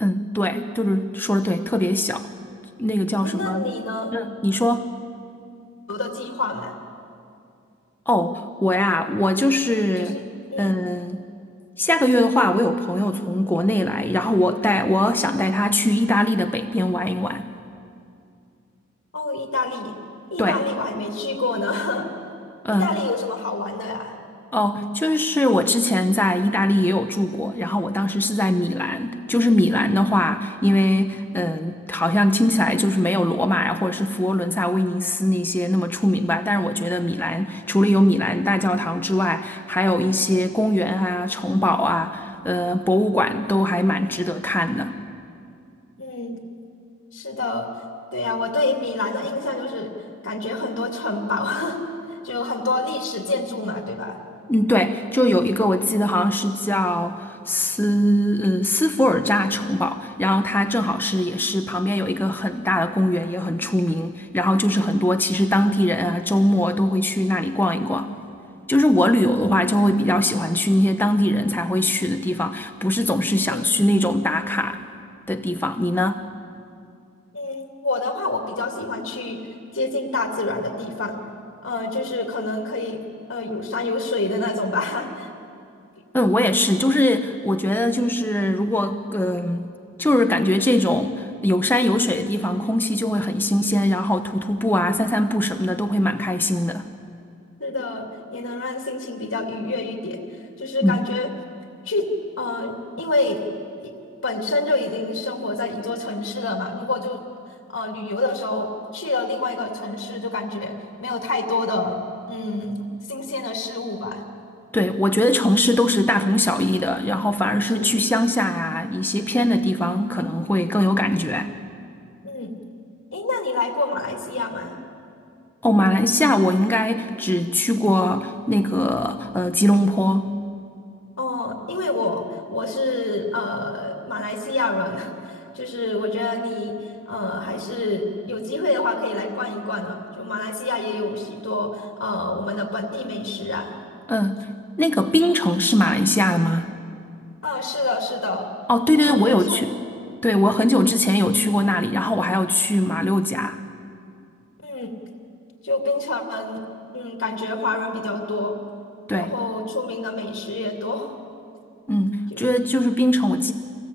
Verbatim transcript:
嗯，对，就是说的对，特别小，那个叫什么？那你呢？嗯，你说。有的计划吗？哦，我呀，我就就是，嗯，嗯，下个月的话，我有朋友从国内来，然后我带，我想带他去意大利的北边玩一玩。哦，意大利，意大利对，我还没去过呢。意大利有嗯，什么好玩的呀？哦，就是我之前在意大利也有住过，然后我当时是在米兰，就是米兰的话，因为嗯，好像听起来就是没有罗马呀，或者是佛罗伦萨、威尼斯那些那么出名吧。但是我觉得米兰除了有米兰大教堂之外，还有一些公园啊、城堡啊、呃博物馆都还蛮值得看的。嗯，是的，对呀，我对米兰的印象就是感觉很多城堡，就有很多历史建筑嘛，对吧？嗯，对，就有一个我记得好像是叫斯呃斯福尔扎城堡，然后它正好是也是旁边有一个很大的公园，也很出名，然后就是很多其实当地人啊周末都会去那里逛一逛。就是我旅游的话，就会比较喜欢去那些当地人才会去的地方，不是总是想去那种打卡的地方。你呢？嗯，我的话，我比较喜欢去接近大自然的地方，呃，就是可能可以呃有山有水的那种吧。嗯，我也是，就是我觉得就是如果嗯，就是感觉这种有山有水的地方，空气就会很新鲜，然后徒徒步啊、散散步什么的都会蛮开心的。是的，也能让心情比较愉悦一点。就是感嗯，觉去呃，因为本身就已经生活在一座城市了嘛，如果就呃旅游的时候去了另外一个城市，就感觉没有太多的嗯新鲜的事物吧。对，我觉得城市都是大同小异的，然后反而是去乡下呀、一些偏的地方可能会更有感觉。嗯，诶，那你来过马来西亚吗？哦，马来西亚我应该只去过那个呃吉隆坡。哦，因为我我是呃马来西亚人，就是我觉得你呃还是有机会的话可以来逛一逛的。就马来西亚也有许多呃我们的本地美食啊。嗯，那个槟城是马来西亚的吗？啊，是的，是的，哦，对对对，很我有去，不错。对，我很久之前有去过那里，然后我还要去马六甲。嗯，就槟城，嗯，感觉华人比较多，然对，后出名的美食也多。嗯，觉得就是槟城，我记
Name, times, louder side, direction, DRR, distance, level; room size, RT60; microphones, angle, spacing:
voice 1, 0.0-2.3 2.8-3.7 4.1-5.0 8.1-10.2 10.6-11.3 11.8-17.5 20.4-20.6 22.6-22.9 24.5-44.9 54.5-68.1 68.7-74.8 75.3-76.2 86.1-89.7 90.0-96.9 100.8-101.0 114.7-121.5 125.6-130.3 144.1-144.5 144.8-146.7 148.7-149.7 150.2-153.6 159.1-159.3 161.9-163.5, left 1 dB, 10° left, 7 dB, 0.9 m, -21 dB
voice 2, 3.2-4.1 5.9-6.8 10.0-10.2 10.5-10.7 19.1-19.9 20.3-22.1 22.7-24.2 40.3-40.5 46.0-46.4 47.1-47.7 48.1-49.9 50.2-51.8 52.2-54.2 73.5-73.6 77.3-79.4 79.7-81.2 81.6-83.0 83.3-85.3 97.6-100.2 100.6-101.3 101.9-102.1 102.4-103.4 103.8-103.9 104.2-107.2 107.7-112.0 112.3-114.2 117.7-117.9 122.2-122.5 123.1-124.8 131.2-136.8 137.1-143.7 147.4-148.5 149.0-149.6 154.6-154.9 155.6-156.6 156.9-158.5 159.1-161.1 162.3-162.4, left 2 dB, 85° left, 3 dB, 2.6 m, -27 dB
26.0 x 17.5 x 8.5 m, 2.4 s
head